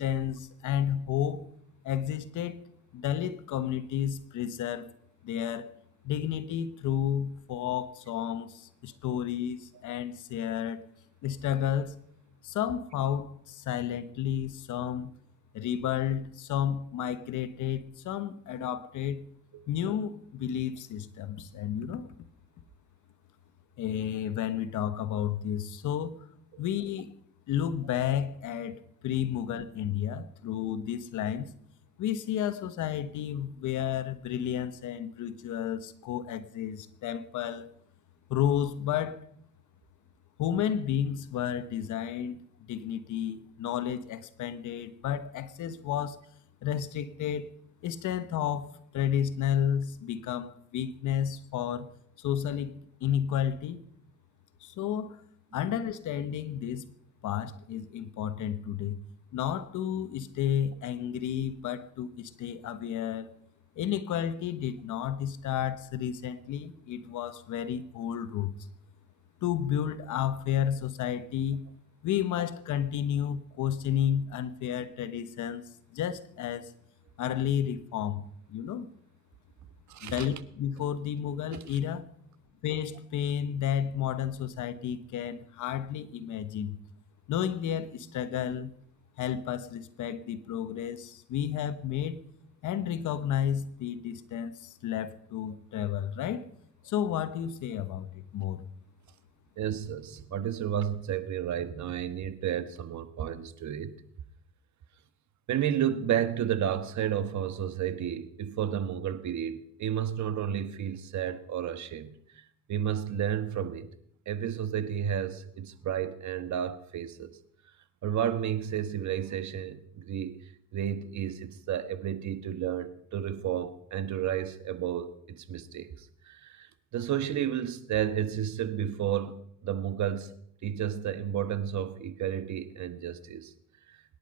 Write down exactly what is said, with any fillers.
resistance, and hope existed, Dalit communities preserved their dignity through folk songs, stories, and shared struggles. Some fought silently, some rebelled, some migrated, some adopted new belief systems, and you know eh, when we talk about this. So we look back at pre-Mughal India through these lines. We see a society where brilliance and rituals coexist. Temple rose, but human beings were designed dignity, knowledge expanded, but access was restricted. Strength of traditionals become weakness for social inequality. So, understanding this past is important today. Not to stay angry, but to stay aware. Inequality did not start recently, it was very old roots. To build a fair society, we must continue questioning unfair traditions just as early reform. You know, Dalit before the Mughal era faced pain that modern society can hardly imagine. Knowing their struggle help us respect the progress we have made and recognize the distance left to travel, right? So what you say about it more? Yes, yes. What you said was exactly right. Now I need to add some more points to it. When we look back to the dark side of our society before the Mughal period, we must not only feel sad or ashamed, we must learn from it. Every society has its bright and dark faces. But what makes a civilization gre- great is its the ability to learn, to reform, and to rise above its mistakes. The social evils that existed before the Mughals teach us the importance of equality and justice.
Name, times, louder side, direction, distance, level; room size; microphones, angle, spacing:
voice 1, 0.0-1.5 1.8-2.6 2.9-4.9 5.2-5.7 6.0-10.8 11.2-11.9 12.4-15.1 15.5-19.2 19.7-22.1 23.8-26.2 26.6-27.2 27.5-28.8 29.0-31.5 32.0-37.7 38.3-39.2 40.4-42.4 42.7-46.2 46.6-47.5 47.8-51.9 52.2-53.8 54.6-55.2 55.5-56.8 57.2-59.0 59.3-63.3 63.8-68.5 69.4-71.7 72.0-76.7 77.2-78.9 80.0-82.0 82.6-86.8 87.3-88.7 89.2-92.2 92.6-96.5 96.8-98.6, left 9 dB, 80° left, 1.3 m, -31 dB
voice 2, 79.9-80.3 81.5-81.6 99.6-103.9 105.5-112.2 112.7-113.9 114.3-117.3 118.0-120.4 120.7-130.3 130.6-133.5 133.9-134.0, right 9 dB, 70° right, 1.4 m, -32 dB
25.0 x 10.5 x 5.4 m
cardioid pair, 90°, 30 cm